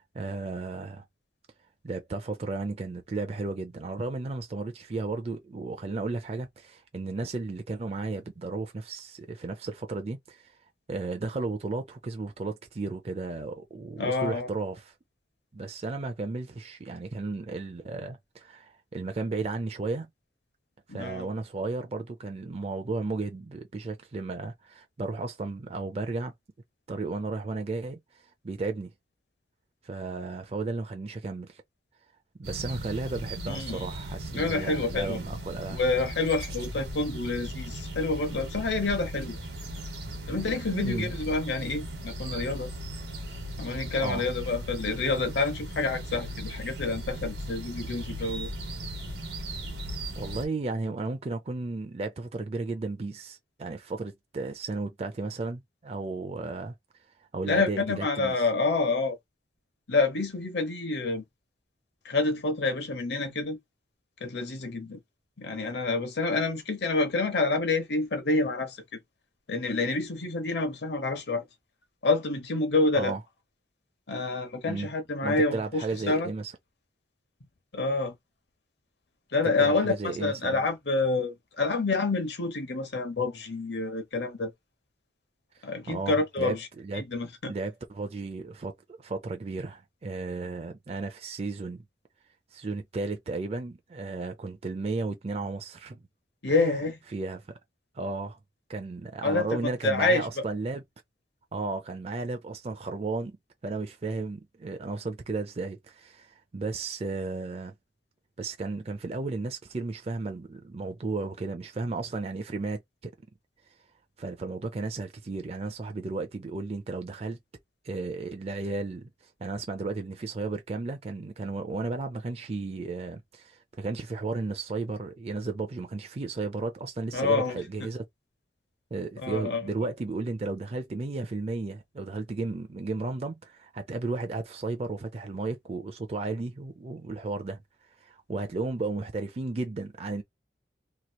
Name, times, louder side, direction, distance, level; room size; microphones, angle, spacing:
voice 1, 0.1-1.0 1.8-10.6 10.9-14.9 15.5-20.1 20.9-26.3 26.9-28.9 29.8-31.6 32.4-35.8 40.7-41.2 44.0-44.3 50.1-56.7 57.3-58.5 73.0-73.2 74.7-74.9 75.2-76.5 79.6-80.7 85.9-87.0 87.5-91.8 92.5-96.0 96.5-96.8 97.1-97.5 97.9-98.4 98.7-100.8 101.5-103.4 103.6-107.7 108.4-112.8 114.2-117.4 117.8-119.1 119.4-128.0 128.9-137.6 138.0-140.2, right 3 dB, 35° right, 0.4 m, -34 dB
voice 2, 14.0-14.5 20.9-21.3 33.5-33.9 34.3-35.2 35.7-39.4 40.3-42.7 43.6-48.5 57.5-59.2 59.9-61.2 62.0-63.6 64.2-65.0 65.4-69.0 69.5-71.4 72.0-73.1 74.1-76.3 77.7-78.1 79.3-84.5 85.6-86.7 86.9-87.5 96.4-97.0 99.2-100.3 127.1-127.9 129.2-129.9, left 3 dB, 70° left, 0.9 m, -28 dB
sound 1, 32.4-50.5, equal, 70° right, 1.2 m, -37 dB
3.1 x 2.9 x 2.2 m
head